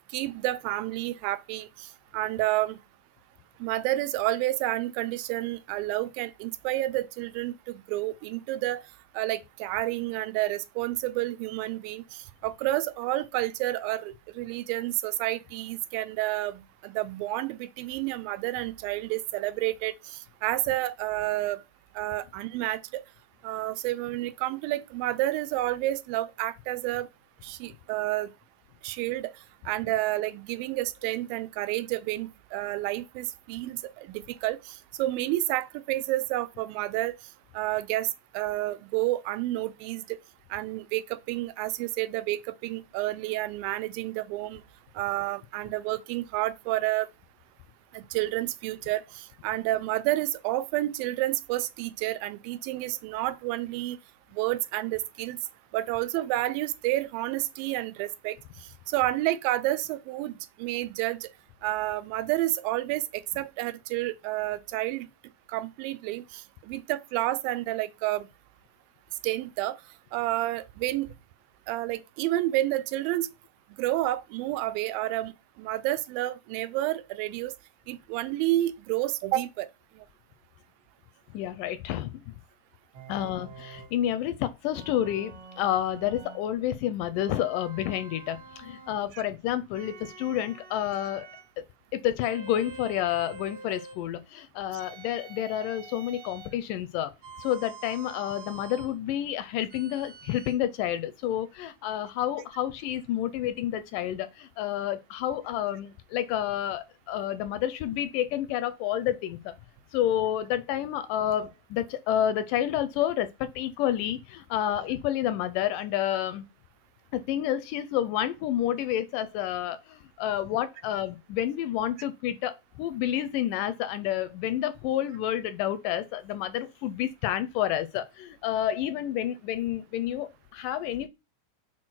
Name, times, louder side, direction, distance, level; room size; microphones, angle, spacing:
voice 1, 0.1-2.8 3.6-8.8 9.1-21.6 22.0-23.0 23.4-27.1 27.4-28.3 28.8-29.3 29.7-37.1 37.5-38.1 38.3-40.2 40.5-44.6 45.0-47.1 47.9-54.0 54.3-55.4 55.7-58.4 58.9-61.3 61.6-65.1 65.5-68.3 69.2-69.8 70.1-71.1 71.7-73.3 73.8-75.3 75.6-77.5 77.9-79.7 89.1-89.2, right 16 dB, 85° right, 2.4 m, -30 dB
voice 2, 81.3-82.1 83.1-91.3 91.6-91.7 91.9-97.1 97.4-109.5 109.9-116.5 117.1-131.1, left 11 dB, 80° left, 1.9 m, -29 dB
sound 1, 82.9-84.0 84.7-86.5 87.1-89.0 89.7-91.5 92.2-94.0 94.8-96.6 97.2-98.9 99.7-100.5, right 4 dB, 65° right, 1.7 m, -47 dB
6.1 x 4.4 x 4.4 m
omnidirectional pair, 4.1 m